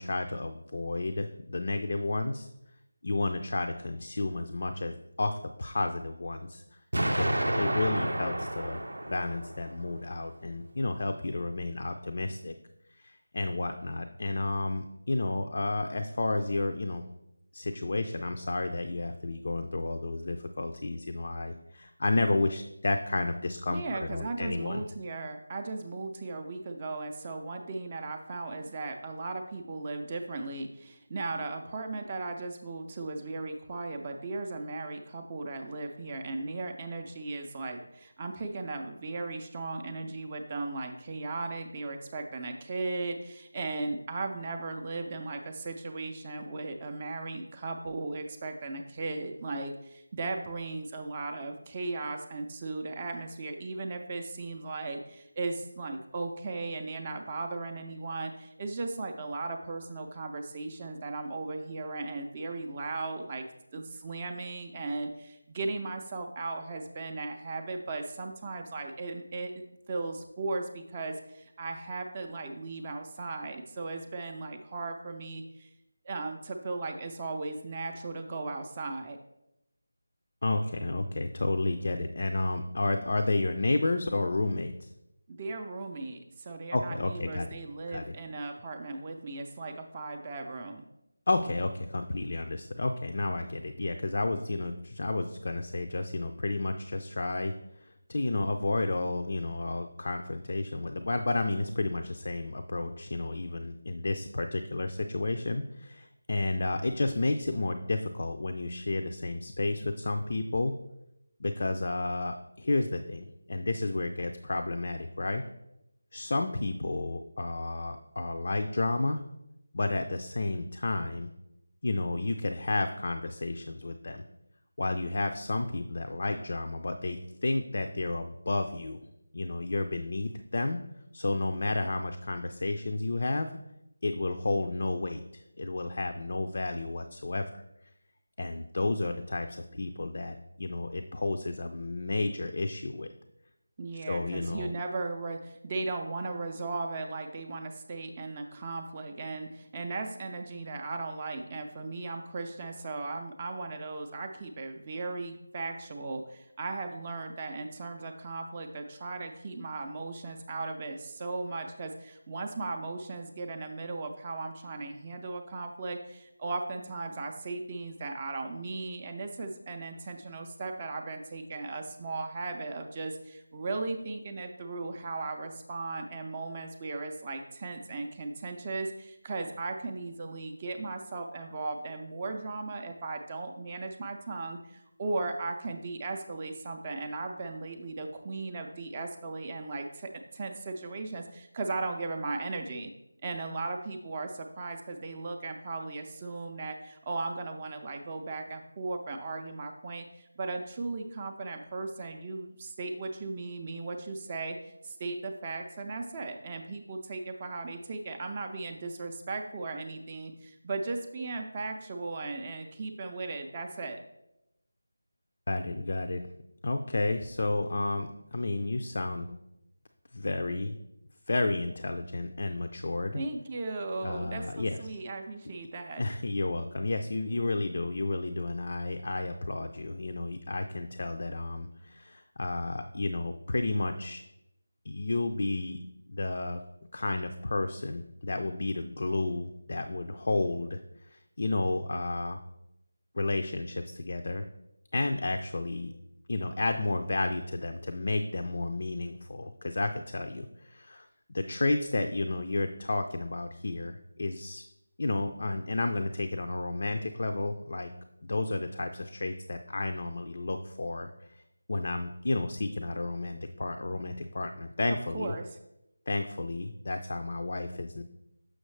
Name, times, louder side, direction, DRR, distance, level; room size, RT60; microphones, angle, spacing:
voice 1, 0.0-2.5 3.0-5.3 5.6-6.6 7.1-8.8 9.1-12.5 13.0-17.0 17.5-24.8 80.4-84.9 86.7-87.5 87.9-88.1 91.3-97.5 97.8-110.7 111.4-115.4 116.1-119.2 119.7-121.3 121.8-124.2 124.8-130.8 131.1-133.5 134.0-137.6 138.4-143.1 144.1-144.7 215.5-216.2 216.6-219.3 220.1-220.8 221.3-223.2 224.0-224.8 225.5-225.6 226.0-234.2 234.9-235.8 236.1-236.6 236.9-240.8 241.1-242.4 243.1-244.5 244.9-245.9 246.3-254.6 255.0-257.9 258.3-261.1 261.7-265.3 266.1-268.0, left 2 dB, 50° left, 6 dB, 0.4 m, -31 dB
Explosion, 6.9-9.9, right 1 dB, 85° right, 0.6 m, -30 dB
voice 2, 23.7-63.5 63.7-69.5 69.9-75.7 76.0-79.2 85.3-90.8 143.8-192.9 193.2-214.0 223.1-226.0 264.9-265.5, right 3 dB, 25° right, 4 dB, 0.4 m, -37 dB
6.4 x 6.2 x 3.2 m, 0.85 s
figure-of-eight pair, 170°, 0 cm